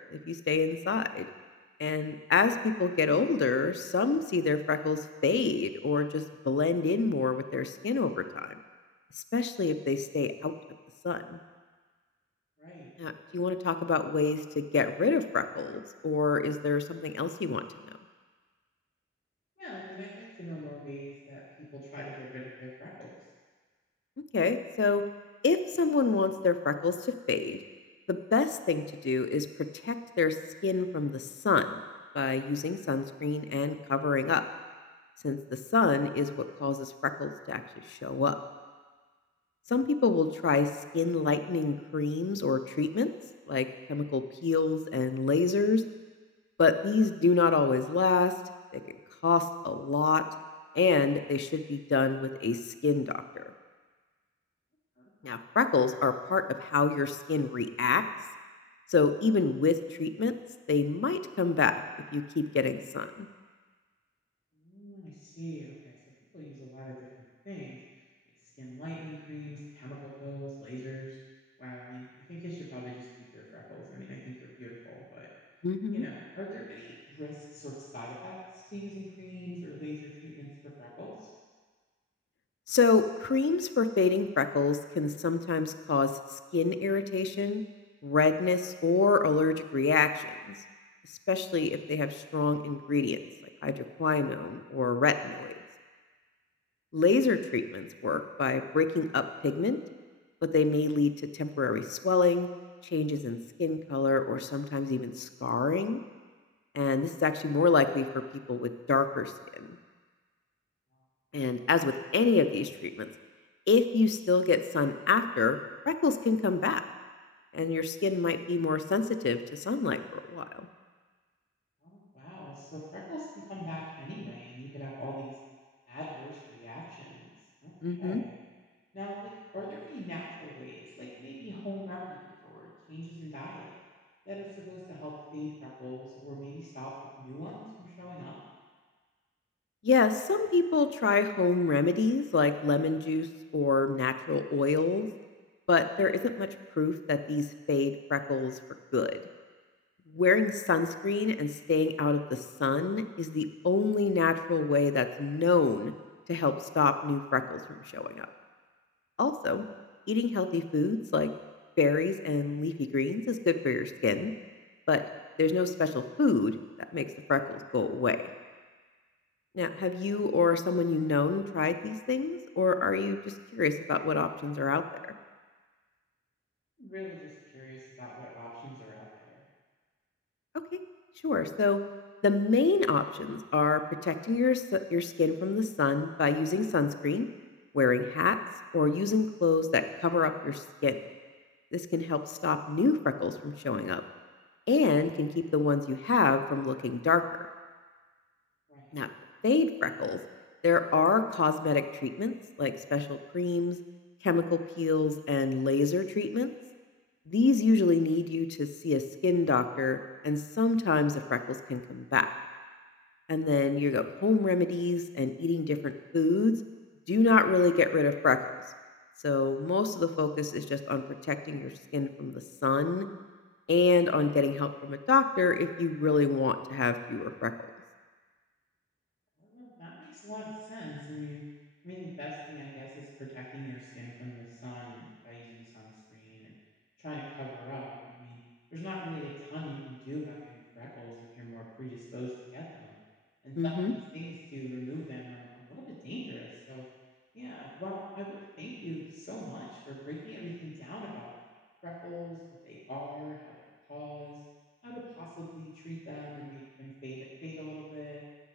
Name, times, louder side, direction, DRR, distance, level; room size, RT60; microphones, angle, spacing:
voice 1, 0.1-1.3 1.8-8.6 9.3-10.5 11.0-11.4 13.0-17.6 24.3-25.0 25.4-27.0 27.3-27.6 28.1-30.4 30.6-31.8 32.1-34.4 35.2-37.6 37.9-38.4 39.7-43.1 43.5-45.8 46.6-48.4 48.7-48.8 49.2-50.2 50.7-53.4 55.2-58.0 58.9-60.3 60.7-61.7 62.1-63.3 75.6-76.0 82.7-86.1 86.5-87.6 88.0-90.5 91.3-93.2 93.6-95.5 96.9-99.8 100.4-102.5 102.9-106.0 106.7-108.2 108.5-109.3 109.6-109.8 111.3-113.1 113.7-115.6 115.9-116.8 117.5-120.7 127.8-128.2 139.8-143.3 143.5-145.1 145.7-146.5 146.8-148.6 148.9-149.2 150.1-155.9 156.3-157.6 157.9-158.3 159.2-159.6 160.1-161.3 161.8-164.3 164.9-165.0 165.4-166.6 166.9-168.2 169.5-173.2 173.5-174.8 180.7-180.8 181.2-181.8 182.2-187.3 187.7-188.4 188.7-191.0 191.7-194.0 194.7-197.2 198.9-199.1 199.4-200.2 200.6-203.8 204.2-206.5 207.3-210.0 210.2-212.3 213.3-216.6 217.1-218.5 219.2-223.1 223.7-227.5 243.6-243.9, left 4 dB, 85° left, 10 dB, 0.5 m, -27 dB
voice 2, 12.6-12.9 19.6-23.1 55.0-55.1 64.6-66.0 66.3-66.9 67.4-67.8 68.6-71.1 71.6-73.1 73.3-75.3 75.9-81.3 107.3-107.5 121.8-125.3 125.9-127.3 127.6-128.3 128.9-133.7 134.2-138.4 169.6-169.8 176.8-179.4 192.3-192.5 198.7-198.8 229.4-231.4 231.8-236.5 237.0-238.4 238.7-243.0 243.4-246.8 247.3-251.3 251.8-254.4 254.8-258.2, equal, 50° left, -8 dB, 1.5 m, -43 dB
11.0 x 6.2 x 4.7 m, 1.4 s
head